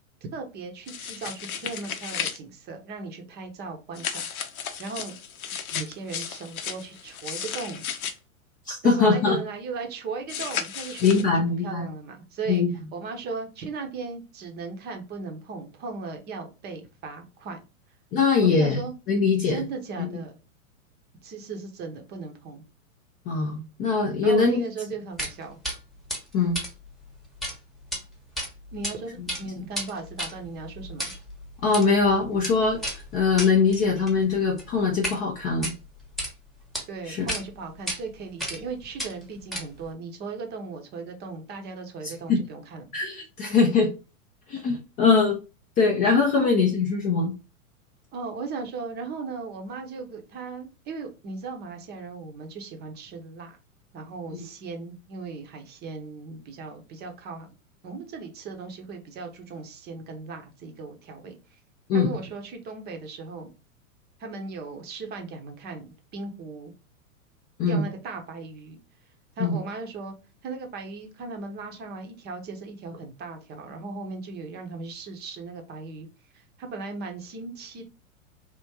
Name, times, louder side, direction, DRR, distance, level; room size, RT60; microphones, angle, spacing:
voice 1, 0.2-4.3 4.8-5.2 5.7-7.8 8.8-12.6 12.9-17.6 18.4-18.9 19.5-20.4 21.2-22.6 24.2-25.6 28.7-31.1 36.9-42.9 46.3-46.5 48.1-53.6 53.9-57.5 57.8-61.6 61.9-63.5 64.2-66.7 67.7-68.8 69.4-70.1 70.4-76.1 76.3-77.8, right 4 dB, 25° right, 4 dB, 0.7 m, -37 dB
sound 1, 0.9-2.4 4.0-8.1 10.3-11.2, left 7 dB, 80° left, 0.7 m, -34 dB
voice 2, 8.7-9.4 11.0-11.9 12.5-12.7 18.1-18.8 19.1-19.6 20.0-20.1 23.3-24.6 26.3-26.6 31.6-35.7 37.0-37.3 42.0-42.4 42.9-43.9 44.5-45.4 45.8-47.3 54.3-54.4 61.9-62.2 67.6-67.8 69.4-69.6, left 4 dB, 20° left, 1 dB, 0.4 m, -22 dB
sound 2, 25.2-25.3 25.6-25.8 26.1-27.5 27.8-28.0 28.4-28.9 29.2-35.2 35.5-36.3 36.7-36.8 37.3-37.4 37.9-38.0 38.4-38.7 39.0-39.9, equal, ahead, 0.9 m, -33 dB
3.5 x 2.5 x 2.8 m, 0.30 s
hypercardioid pair, 115°, 42 cm